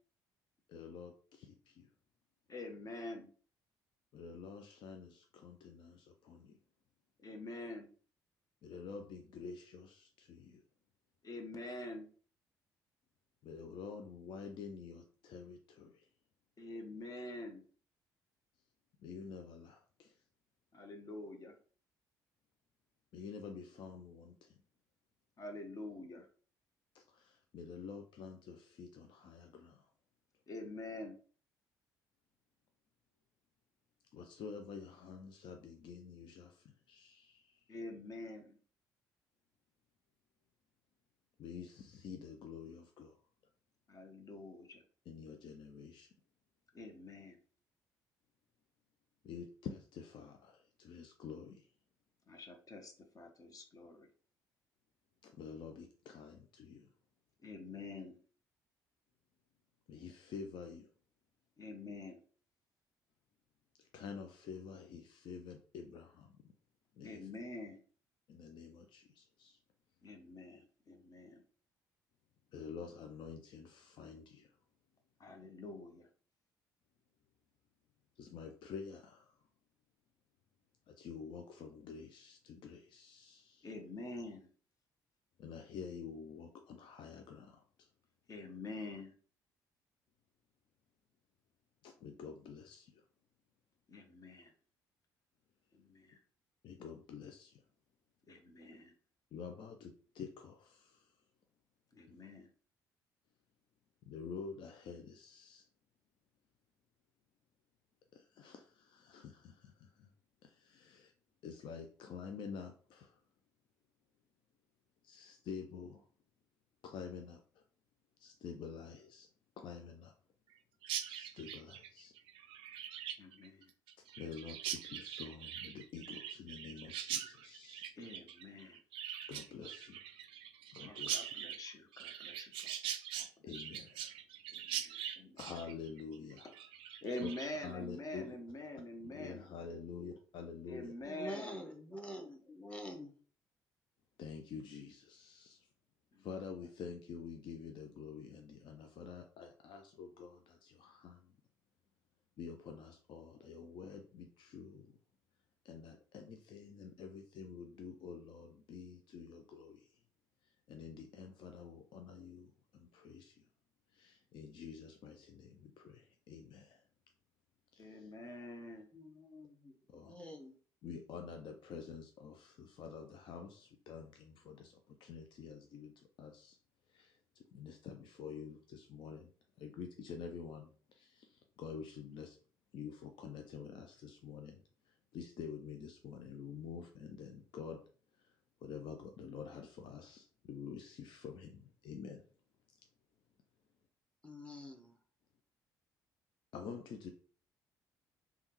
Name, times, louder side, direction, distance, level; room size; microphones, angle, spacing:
voice 1, 0.7-1.9 4.1-6.5 8.6-10.6 13.4-16.1 19.0-20.2 23.1-24.6 26.9-29.9 34.1-37.6 41.4-43.2 45.1-46.1 49.2-51.7 55.2-56.9 59.9-60.9 63.8-66.3 66.9-67.3 68.3-69.6 72.5-74.5 78.2-79.3 80.9-83.7 85.4-87.9 91.8-93.0 96.6-97.6 99.3-101.1 104.1-105.7 108.1-110.1 110.4-111.1 111.4-113.2 115.0-116.1 116.8-117.6 118.2-119.3 119.6-120.1 121.1-122.1 124.2-127.9 129.3-130.0 130.7-131.3 133.4-134.2 135.4-136.6 137.2-137.3 137.6-138.3 139.1-140.9 144.2-145.7 146.2-151.3 152.4-154.9 155.6-160.0 160.4-163.5 163.9-166.8 167.7-168.1 169.9-170.2 170.8-176.6 176.9-179.3 179.6-182.4 182.7-187.8 188.2-188.3 188.6-192.2 196.5-197.1, left 6 dB, 60° left, 0.4 m, -49 dB
voice 2, 2.5-3.3 7.2-7.9 11.2-12.1 16.6-17.6 20.7-21.5 25.4-26.3 30.5-31.2 37.7-38.6 43.9-44.8 46.7-47.4 52.3-54.1 57.4-58.1 61.6-62.2 67.0-67.8 70.0-71.4 75.2-76.1 83.6-84.5 88.3-89.2 93.9-94.5 95.7-96.2 98.3-98.9 101.9-102.5 123.2-123.7 128.0-128.8 130.8-132.7 133.2-133.6 134.5-135.4 137.0-139.5 140.7-141.6 146.1-146.2 167.8-168.9, left 2 dB, 40° left, 0.9 m, -46 dB
Chirp tweet, 120.8-137.7, right 10 dB, 70° right, 0.4 m, -43 dB
voice 3, 141.0-143.1 168.9-170.5 194.2-195.0, left 1 dB, 10° left, 1.0 m, -47 dB
3.4 x 2.3 x 3.0 m
hypercardioid pair, 55°, 9 cm